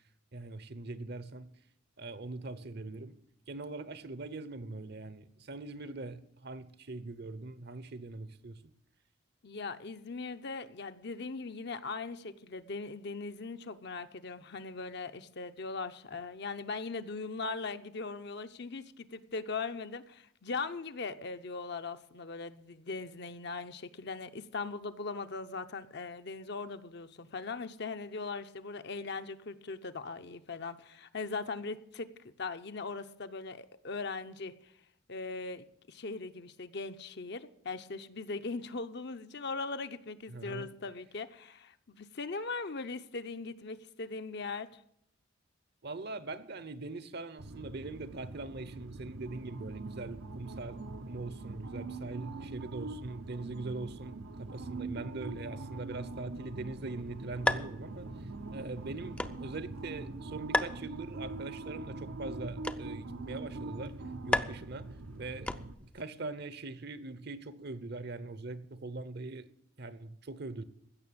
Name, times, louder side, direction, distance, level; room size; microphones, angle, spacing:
voice 1, 0.3-1.5 2.0-3.1 3.5-8.6 40.3-40.7 45.8-58.1 58.5-64.0 64.2-64.9 65.2-65.5 65.8-69.5 69.8-70.6, right 3 dB, 50° right, 0.8 m, -42 dB
voice 2, 9.4-34.7 35.1-44.8, left 4 dB, 55° left, 0.8 m, -40 dB
sound 1, 47.4-65.7, right 3 dB, 80° right, 0.9 m, -43 dB
sound 2, 56.7-66.0, left 1 dB, 5° left, 0.5 m, -38 dB
16.0 x 6.7 x 8.7 m
head